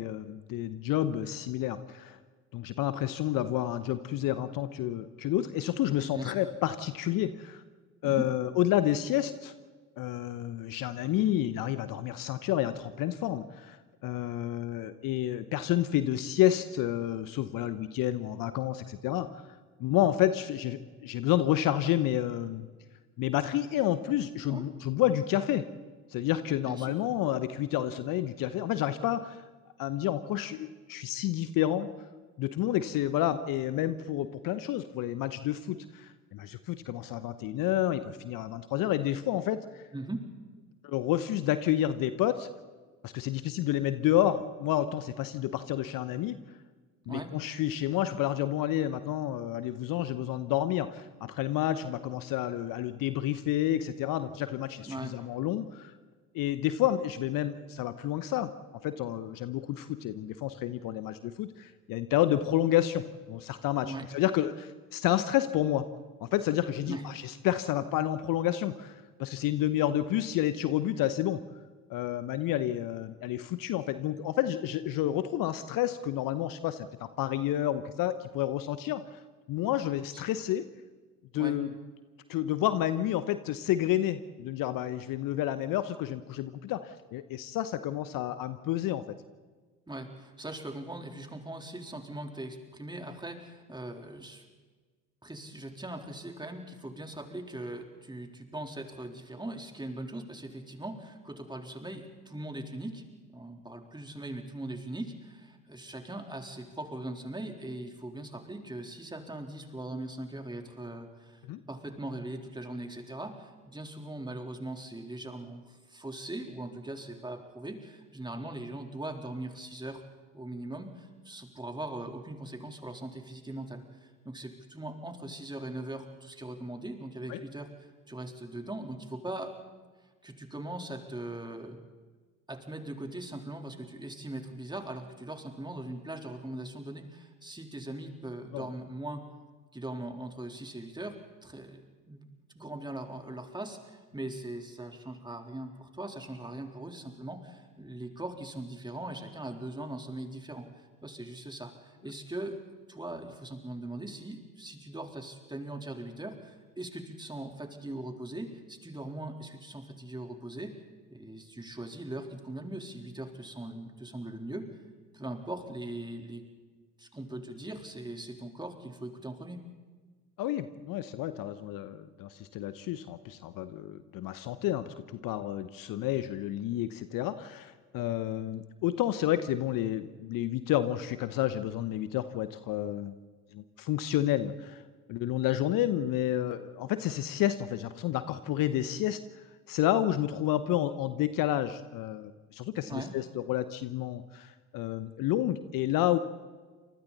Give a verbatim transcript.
heu, des jobs similaires. Donc j'ai pas l'impression d'avoir un job plus éreintant que que d'autres et surtout je me sens très D'accord. particulier. Mmh. Heu, au-delà des siestes, heu, j'ai un ami, il arrive à dormir cinq heures et à être en pleine forme. Heu et personne fait de sieste, heu, sauf voilà le week-end ou en vacances et cetera. Moi en fait, je fais j'ai j'ai besoin de recharger mes, hem, mes batteries et en plus je D'accord, bo je bois du café. C'est-à-dire que bien sûr. normalement, avec huit heures de sommeil, du café en fait, j'arrive pas à me dire en quoi je suis je suis si différent de tout le monde et que c'est voilà et même pour pour plein de choses, pour les matchs de foot. Les matchs de foot, ils commencent à vingt et une heures, ils peuvent finir à vingt-trois heures et des fois en fait, Mmh. je refuse d'accueillir des potes parce que c'est difficile de les mettre dehors. Moi, autant c'est facile de partir de chez un ami, mais Ouais, quand je suis chez moi, je peux pas leur dire: «Bon allez maintenant, heu, allez-vous-en, j'ai besoin de dormir». Après le match, on va commencer à le à le débriefer et cetera. Donc déjà que le match est ouais. suffisamment long et des fois, je vais même ça va plus loin que ça. En fait, heu, j'aime beaucoup le foot et donc des fois, on se réunit pour des matchs de foot. Il y a une période de prolongation dans certains matchs. Ouais, Donc ça veut dire que c'est un stress pour moi. En fait, ça veut dire que j'ai dit: «Ah ouais. j'espère que ça va pas aller en prolongation». Parce que c'est une demi heure de plus, s'il y a les tirs au but, ah c'est bon. Heu, ma nuit elle est, heu, elle est foutue en fait. Donc en fait, je je je retrouve un stress que normalement, je sais pas, c'est peut-être un parieur ou que ça qui pourrait ressentir. Moi, je vais Qui stresser ouais, de que de voir ma nuit en fait s'égrener, de me dire: «Ah bah, je vais me lever à la même heure, sauf que je vais me coucher beaucoup plus tard» et et ça, ça commence à à me peser en fait. ouais. Ça, je peux comprendre et puis je comprends aussi le sentiment que tu as exprimé. Après, heu, je préci je tiens à préciser quand même qu'il faut bien se rappeler que tu tu penses être différent et ce qui est une bonne chose parce qu'effectivement, quand on parle du sommeil, tout le monde est unique. On parle plus du sommeil, mais tout le monde est unique. Heu, chacun a ses propres besoins de sommeil et il faut bien se rappeler que si certains disent pouvoir dormir cinq heures et être, heu, Mmh mh. parfaitement réveillés toute la journée et cetera, bien souvent, malheureusement, c'est légèrement faussé ou en tout cas, c'est pas prouvé. Généralement, les gens doivent dormir six heures au minimum, s pour avoir, heu, aucune conséquence sur leur santé physique et mentale. Donc c'est plus ou moins entre six heures et neuf heures tout ce qui est recommandé. Donc avec Oui. huit heures, tu restes dedans. Donc il ne faut pas que tu commences à te à te mettre de côté simplement parce que tu estimes être bizarre, alors que tu dors simplement dans une plage de recommandations données. Si tes amis peuvent D'accord. dorment moins, qui dorment en entre six et huit heures, très grand bien leur leur fasse, mais c'est ça changera rien pour toi, ça changera rien pour eux, c'est simplement les corps qui sont différents et chacun a besoin d'un sommeil différent. Toi, c'est juste ça. Est-ce que toi, il faut simplement te demander si si tu dors ta ta nuit entière de huit heures, est-ce que tu te sens fatigué ou reposé? Si tu dors moins, est-ce que tu te sens fatigué ou reposé? Et si tu choisis l'heure qui te convient le mieux. Si huit heures te sem te semble le mieux, peu importe les les ce qu'on peut te dire, c'est c'est ton corps qu'il faut écouter en premier. Ah oui, ouais, c'est vrai, tu as raison de d'insister là-dessus. Ça en plus, ça en va de de ma santé, hein, parce que tout part, heu, du sommeil, je le lis et cetera. Hem, autant c'est vrai que les bon, les les huit heures, bon, je suis comme ça, j'ai besoin de mes huit heures pour être, heu, disons fonctionnel le long de la journée, mais, heu, en fait, c'est ces siestes, en fait, j'ai l'impression d'incorporer des siestes. C'est là où je me trouve un peu en en décalage, heu, surtout que c'est des Ouais, siestes relativement, hem, longues et là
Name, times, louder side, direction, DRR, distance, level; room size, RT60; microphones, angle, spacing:
voice 1, 0.0-2.2 2.5-7.6 8.0-9.5 10.0-13.8 14.0-19.3 19.8-22.7 23.2-25.7 26.1-29.4 29.8-31.9 32.4-39.8 40.8-42.5 43.0-46.4 47.1-55.9 56.3-58.5 58.8-65.9 66.2-71.4 71.9-79.0 79.5-80.7 81.3-81.7 82.3-89.0 111.5-111.6 127.3-127.4 138.5-138.6 170.4-183.1 183.5-184.8 185.1-189.2 189.7-196.2, left 13 dB, 50° left, 13 dB, 1.1 m, -30 dB
voice 2, 26.6-27.0 39.9-40.3 47.1-47.3 54.9-55.1 63.8-64.1 66.8-67.0 80.1-80.2 81.4-81.6 89.9-94.4 95.2-103.0 103.3-111.4 111.7-120.0 120.3-129.5 130.2-131.8 132.5-139.3 139.7-142.3 142.6-150.7 151.0-152.6 152.9-160.7 161.1-164.7 165.1-166.4 167.0-169.6 192.9-193.1, right 1 dB, 10° right, 3 dB, 3.7 m, -40 dB
29.0 x 26.0 x 4.2 m, 1.4 s
figure-of-eight pair, 60°, 42 cm